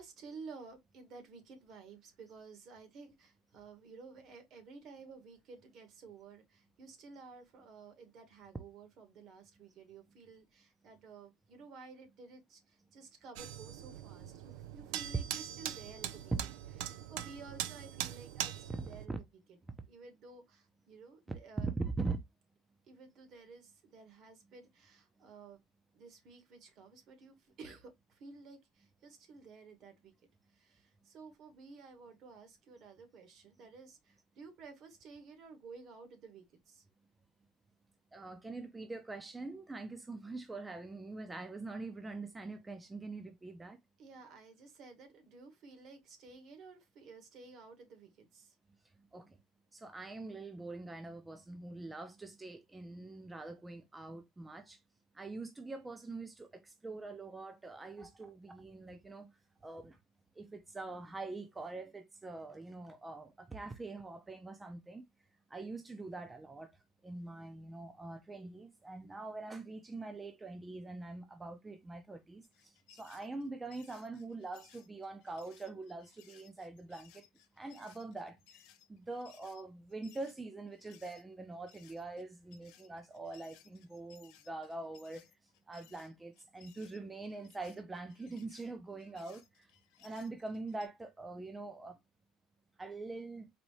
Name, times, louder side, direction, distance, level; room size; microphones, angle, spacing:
voice 1, 0.0-16.3 16.8-19.3 19.9-21.7 22.9-25.6 25.9-30.1 30.5-36.8 44.0-48.5, right 4 dB, 55° right, 1.3 m, -53 dB
sound 1, 13.4-19.1, right 11 dB, 85° right, 0.4 m, -42 dB
voice 2, 21.8-22.2 38.1-43.8 49.1-49.4 49.7-54.8 55.1-59.4 59.6-60.0 60.4-65.0 65.5-66.7 67.0-77.3 77.6-78.6 78.9-85.3 85.7-89.7 90.0-92.0 92.8-93.5, right 3 dB, 15° right, 0.4 m, -44 dB
sound 2, 72.4-81.2 81.7-90.9, left 9 dB, 80° left, 0.9 m, -63 dB
4.1 x 2.6 x 3.1 m
cardioid pair, 130°, 0 cm